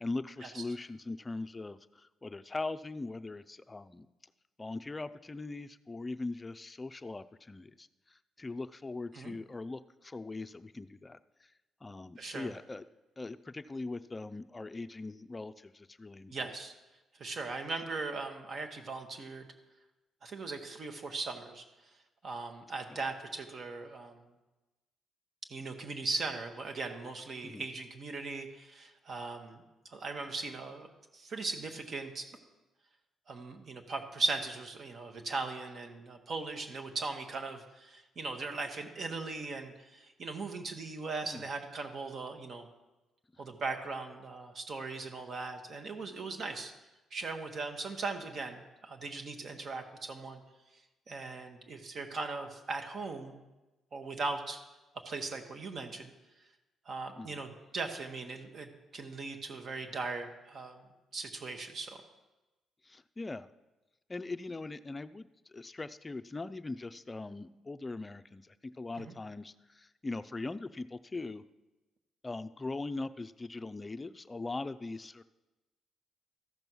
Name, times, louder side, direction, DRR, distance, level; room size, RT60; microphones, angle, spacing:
voice 1, 0.0-4.1 4.6-11.2 11.8-12.8 13.2-16.5 22.9-23.0 27.4-27.6 41.2-41.4 57.2-57.4 62.8-63.5 64.1-71.4 72.2-75.2, left 3 dB, 20° left, 11 dB, 0.4 m, -41 dB
voice 2, 12.2-12.5 16.3-16.7 17.1-19.5 20.2-21.6 22.2-24.2 25.5-29.6 29.9-30.9 31.1-32.3 33.3-42.7 43.4-46.7 47.1-50.4 51.1-53.4 53.9-54.6 55.0-56.1 56.8-62.0 69.0-69.1, right 3 dB, 50° right, 4 dB, 1.3 m, -39 dB
13.5 x 5.3 x 6.2 m, 1.1 s
cardioid pair, 90°, 0 cm